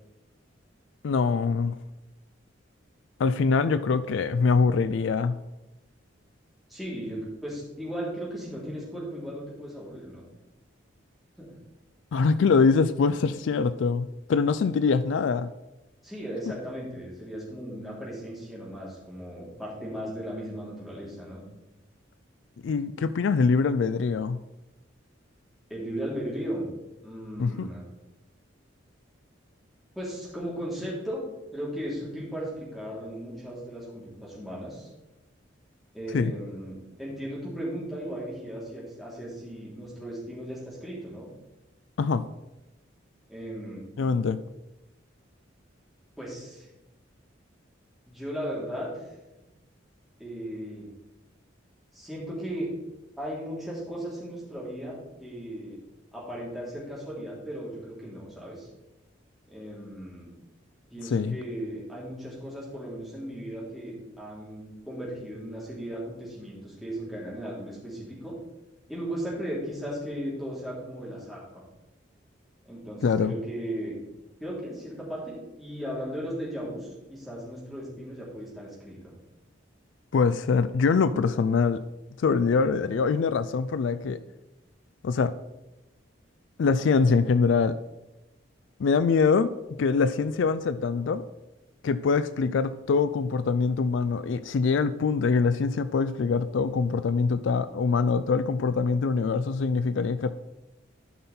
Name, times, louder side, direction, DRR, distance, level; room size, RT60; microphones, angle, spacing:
voice 1, 1.0-1.8 3.2-5.3 12.1-15.5 22.6-24.4 27.4-27.7 36.1-36.3 42.0-42.2 44.0-44.4 61.0-61.4 73.0-73.3 80.1-81.8 82.2-84.2 85.0-85.3 86.6-87.8 88.8-91.2 91.8-100.3, left 5 dB, 75° left, 14 dB, 0.4 m, -24 dB
voice 2, 6.7-10.2 11.4-11.5 16.0-21.4 25.7-26.6 27.0-27.8 29.9-31.2 31.5-34.9 35.9-41.3 43.3-43.8 46.2-46.7 48.1-48.9 50.2-50.9 51.9-52.7 53.2-55.8 56.1-58.7 59.5-60.3 60.9-68.3 68.9-71.6 72.6-74.0 74.4-79.1, equal, ahead, -7 dB, 3.1 m, -36 dB
12.5 x 5.6 x 4.3 m, 1.0 s
head